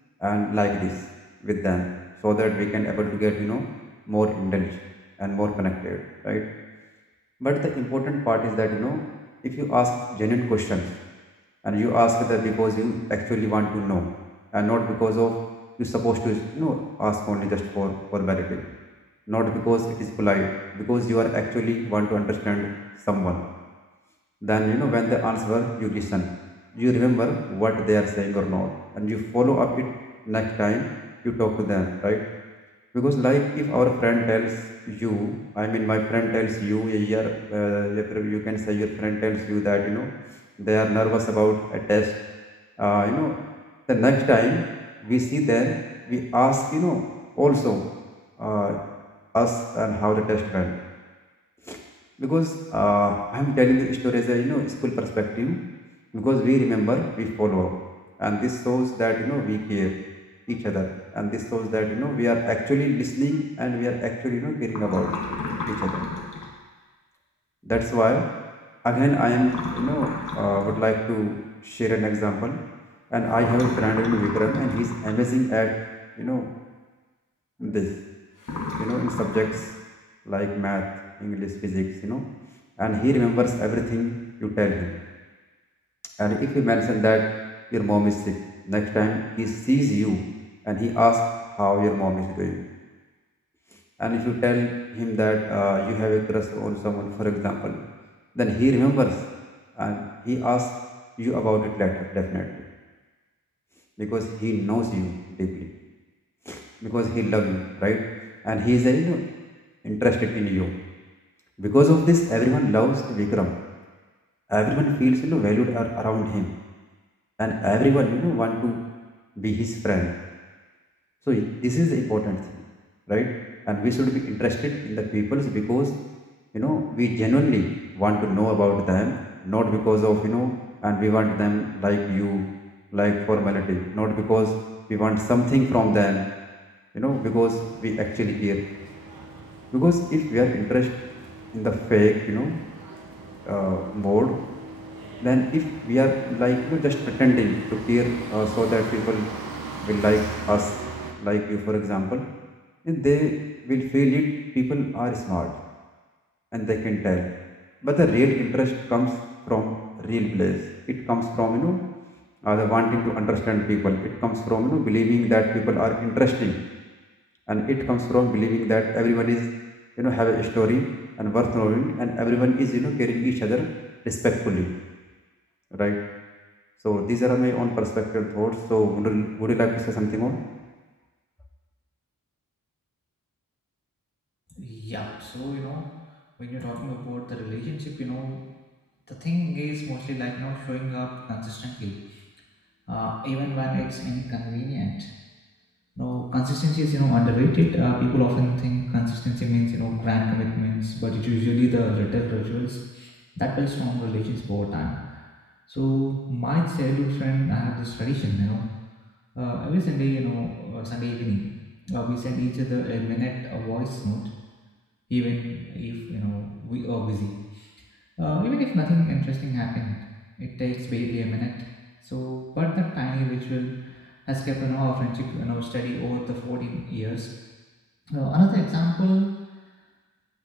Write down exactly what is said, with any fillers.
and like this with them, so that we can able to get you know more indulged and more connected, right? But the important part is that you know if you ask genuine questions, and you ask that because you actually want to know, and not because of you're supposed to you know ask only just for formality, not because it is polite, because you are actually want to understand someone. Then you know when the answer you listen, you remember what they are saying or not, and you follow up it next time you talk to them, right? Because like if our friend tells you, I mean my friend tells you a year, uh, later you can say your friend tells you that you know they are nervous about a test. Uh, you know the next time we see them, we ask you know also uh, us and how the test went, because uh, I'm telling the story as a you know school perspective, because we remember, we follow up, and this shows that you know we care each other, and this shows that you know we are actually listening, and we are actually you know caring about each other. That's why again I am you know uh, would like to share an example, and I have a friend in Vikram, and he's amazing at you know this, you know in subjects like math, English, physics, you know and he remembers everything you tell him. And if you mention that your mom is sick, next time he sees you and he asks how your mom is doing. And if you tell him that uh, you have a crush on someone, for example, then he remembers and he asks you about it later, definitely, because he knows you deeply, because he loves you, right? And he is uh, you know, interested in you. Because of this, everyone loves Vikram. Everyone feels you know valued ar- around him, and everyone you know want to be his friend. So this is the important thing, right? And we should be interested in the peoples, because you know we genuinely want to know about them, not because of you know and we want them like you, like formality, not because we want something from them, you know because we actually care. Because if we are interested in the fake you know uh, mode, then if we are like you know, just pretending to care uh, so that people will like us, like you for example, then they will feel it people are smart and they can tell. But the real interest comes from real place. It comes from you know uh, the wanting to understand people. It comes from you know believing that people are interesting, and it comes from believing that everyone is you know have a story and worth knowing, and everyone is you know caring each other respectfully, right? So these are my own perspective thoughts. So would you, would you like to say something more? Yeah, so you know, when you're talking about the relationship, you know, the thing is mostly like you know showing up consistently, uh, even when it's inconvenient. No, consistency is you know underrated. Uh, people often think consistency means you know grand commitments, but it's usually the little rituals that build strong relationships over time. So my childhood friend, I have this tradition, you know, uh, every Sunday, you know, uh, Sunday evening, uh, we send each other a minute a voice note, even if you know we are busy. Uh, even if nothing interesting happened, it takes barely a minute. So, but that tiny ritual has kept you know, our friendship you know steady over the fourteen years. Uh, another example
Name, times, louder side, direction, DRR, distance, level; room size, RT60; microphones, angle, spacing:
voice 1, 0.2-0.9 1.4-1.9 2.2-3.7 4.1-4.7 5.2-6.0 6.2-6.4 7.4-9.0 9.4-10.8 11.6-14.1 14.5-15.3 15.8-18.6 19.3-20.5 20.7-22.7 23.1-23.4 24.4-26.3 26.7-28.7 28.9-29.8 30.3-30.9 31.2-32.2 32.9-34.5 34.9-40.1 40.6-42.1 42.8-43.3 43.9-44.6 45.0-45.8 46.1-47.0 47.4-47.8 48.4-48.8 49.3-50.7 51.7-51.8 52.2-55.6 56.1-57.7 58.2-59.9 60.5-65.1 65.6-66.0 67.7-68.2 68.8-71.4 71.6-72.6 73.1-75.7 76.2-76.5 77.6-77.9 78.8-79.6 80.3-80.8 81.2-82.2 82.8-85.0 86.2-87.2 87.7-88.3 88.7-90.2 90.6-91.2 91.6-92.6 94.0-97.8 98.3-99.1 99.8-100.7 101.2-102.4 104.0-105.7 106.5-108.0 108.4-109.2 109.8-110.7 111.6-113.5 114.5-116.5 117.4-118.8 119.4-120.1 121.3-122.6 123.1-123.3 123.7-125.9 126.5-127.7 127.9-130.5 130.8-132.5 132.9-134.5 134.9-136.3 136.9-138.6 139.7-140.9 141.5-142.6 143.5-144.3 145.2-147.5 147.9-149.3 149.8-150.2 150.5-150.7 151.2-152.2 152.8-153.3 153.6-154.2 154.5-155.5 156.5-157.3 157.8-159.1 159.5-159.7 160.0-160.6 161.1-161.8 162.4-166.6 167.5-169.4 170.0-170.9 171.2-173.7 174.0-174.7 175.7-176.0 176.8-180.4, equal, 5° left, 1 dB, 1.0 m, -23 dB
sound 1, 64.7-66.5 69.3-70.9 73.3-75.3 78.4-79.6, left 3 dB, 60° left, 0.9 m, -32 dB
sound 2, 137.1-151.1, right 3 dB, 75° right, 0.8 m, -38 dB
voice 2, 184.6-185.9 186.4-188.4 189.1-192.2 192.9-195.1 196.0-205.2 205.7-208.6 209.3-211.6 211.9-214.2 215.1-217.7 218.2-220.0 220.4-221.7 222.0-227.3 228.1-229.3, equal, 30° left, -2 dB, 1.4 m, -26 dB
8.1 x 8.1 x 2.5 m, 1.3 s
wide cardioid pair, 50°, 36 cm